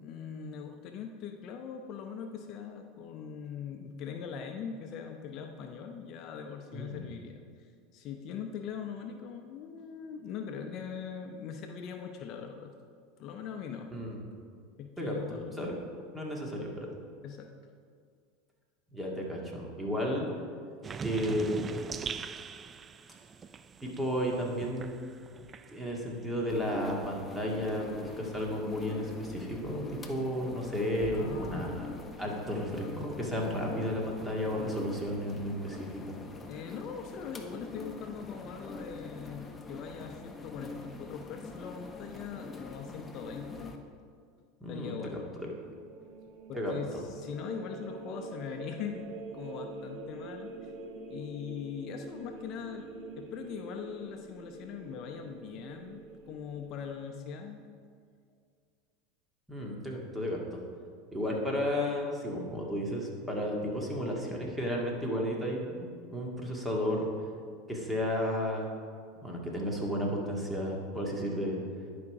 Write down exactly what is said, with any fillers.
Mm, me gustaría un teclado, por lo menos que sea con, que tenga la ñ, que sea un teclado español, ya de por sí me serviría. Si tiene un teclado numérico, mm, no creo que me serviría mucho, la verdad. Por lo menos a mí no. Mm. Te capto, o sea, no es necesario, pero. Exacto. Ya te cacho. Igual, eh, tipo, y también en el sentido de la pantalla, buscas algo muy en específico, tipo, no sé, una alto refresco, que sea rápida la pantalla o resoluciones muy específicas. Eh, no, o sea, igual estoy buscando como algo de que vaya a ciento cuarenta y cuatro hercios la pantalla, no ciento veinte. Estaría bueno. Porque si no, igual los juegos se me verían como bastante mal. Y eso, más que nada, espero que igual las simulaciones me vayan bien, como para la universidad. Mm, te capto, te capto. Igual para, sí, como tú dices, para tipo simulaciones, generalmente igual hay un procesador que sea, bueno, que tenga su buena potencia, por así decir, de,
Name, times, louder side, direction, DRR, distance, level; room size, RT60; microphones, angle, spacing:
voice 1, 0.0-12.7 13.2-13.9 14.8-15.7 17.2-17.5 31.1-31.9 36.5-43.8 44.7-45.3 46.5-50.7 51.1-56.0 56.3-57.7, left 7 dB, 50° left, 5 dB, 0.7 m, -41 dB
voice 2, 6.7-7.0 13.9-14.2 15.0-15.7 16.1-16.9 18.9-20.3 21.0-21.5 23.8-25.0 25.7-31.9 32.2-36.2 44.6-45.0 45.4-45.5 46.5-47.0 59.5-60.4 61.1-67.1 67.7-68.7 69.2-71.6, equal, 10° right, -2 dB, 1.8 m, -33 dB
sound 1, 20.8-26.2 26.5-28.2, right 5 dB, 25° right, 0.3 m, -42 dB
sound 2, 26.5-43.8, left 3 dB, 20° left, 0.8 m, -44 dB
sound 3, 45.5-57.0, right 3 dB, 60° right, 1.1 m, -45 dB
10.5 x 5.1 x 4.8 m, 2.2 s
hypercardioid pair, 100°, 0 cm